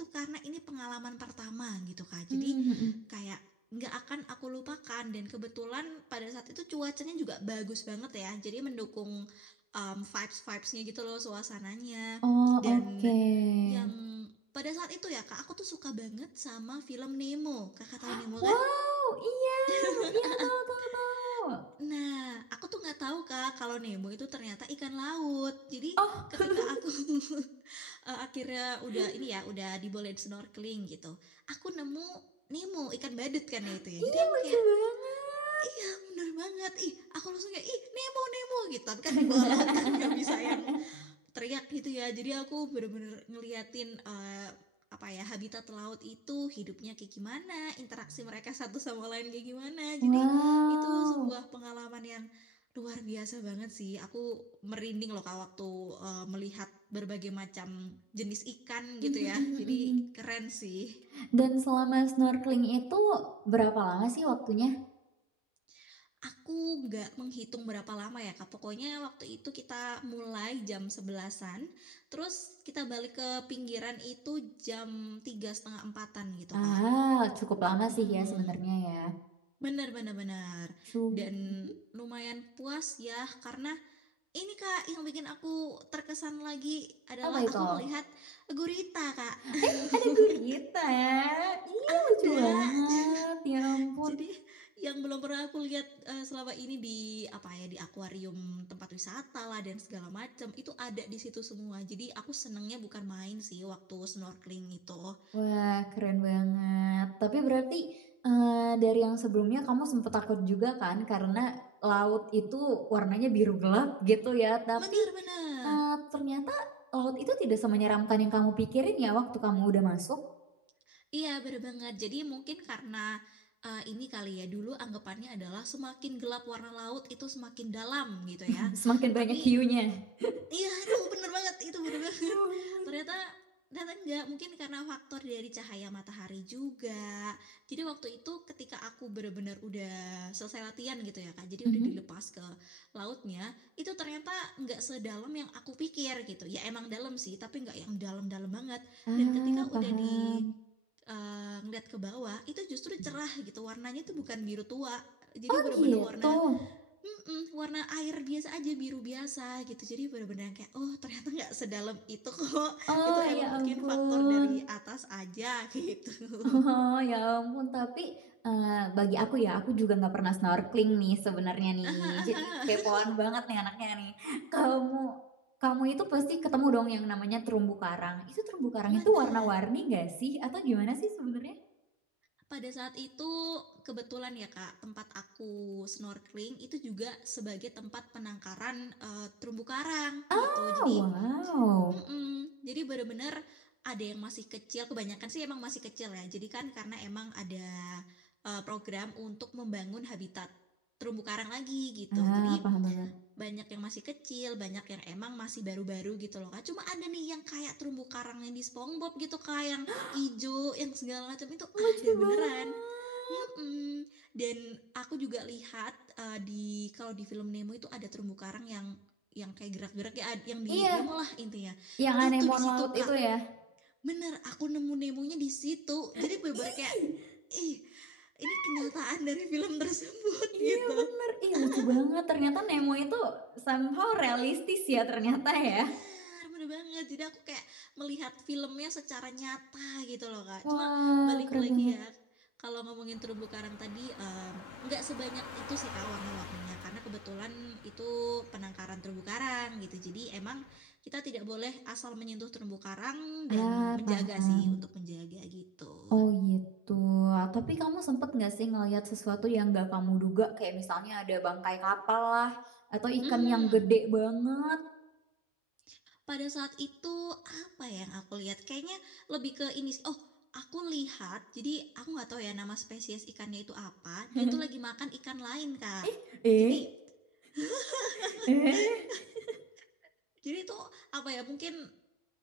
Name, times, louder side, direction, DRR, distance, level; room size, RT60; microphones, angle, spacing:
voice 1, 0.1-3.4 3.7-12.2 12.6-13.1 13.7-14.3 14.5-18.6 19.7-20.5 20.8-21.4 21.8-22.4 22.7-26.0 26.6-32.2 32.5-34.6 35.6-44.6 45.0-61.0 65.7-76.8 77.8-78.6 79.6-84.1 84.3-90.6 91.9-93.3 93.5-105.4 114.7-115.8 120.9-129.5 130.5-133.3 133.7-138.4 138.7-150.4 151.1-155.0 155.3-156.4 157.0-166.6 171.8-173.1 178.9-179.5 182.5-191.0 191.4-191.5 191.9-200.5 201.0-203.1 203.4-219.0 219.4-223.1 224.0-226.9 227.5-231.1 231.5-232.0 235.6-242.1 242.6-256.2 263.2-263.9 265.9-266.0 266.3-270.2 270.5-276.1 276.6-276.8 277.5-279.2 280.4-281.9, right 2 dB, ahead, 4 dB, 0.5 m, -41 dB
voice 2, 2.3-2.9 12.2-13.9 18.0-21.6 26.0-26.7 28.9-29.0 33.6-33.7 34.0-35.7 39.1-40.8 50.0-51.3 59.0-60.0 61.1-64.8 76.5-79.1 80.9-81.3 81.6-81.7 87.2-87.8 89.4-94.2 105.3-107.8 108.2-111.5 111.8-115.1 115.6-116.7 116.9-120.2 128.5-130.3 130.9-131.0 131.9-132.9 141.6-141.9 149.1-150.5 153.0-153.1 155.5-156.6 162.9-164.6 166.4-168.1 168.4-175.2 175.6-181.5 190.3-192.0 202.1-203.1 209.9-210.2 211.7-213.5 220.7-221.0 222.0-223.4 226.1-226.3 226.5-227.1 228.4-228.9 230.5-233.4 233.7-235.9 240.6-241.9 253.5-254.8 256.1-256.6 256.9-262.6 262.9-264.8 274.3-274.6 276.0-276.1 276.4-276.8 278.5-279.0, right 5 dB, 85° right, 6 dB, 1.7 m, -29 dB
sound 1, 243.1-250.8, left 5 dB, 65° left, 1.5 m, -48 dB
25.0 x 11.0 x 3.7 m, 1.0 s
omnidirectional pair, 1.5 m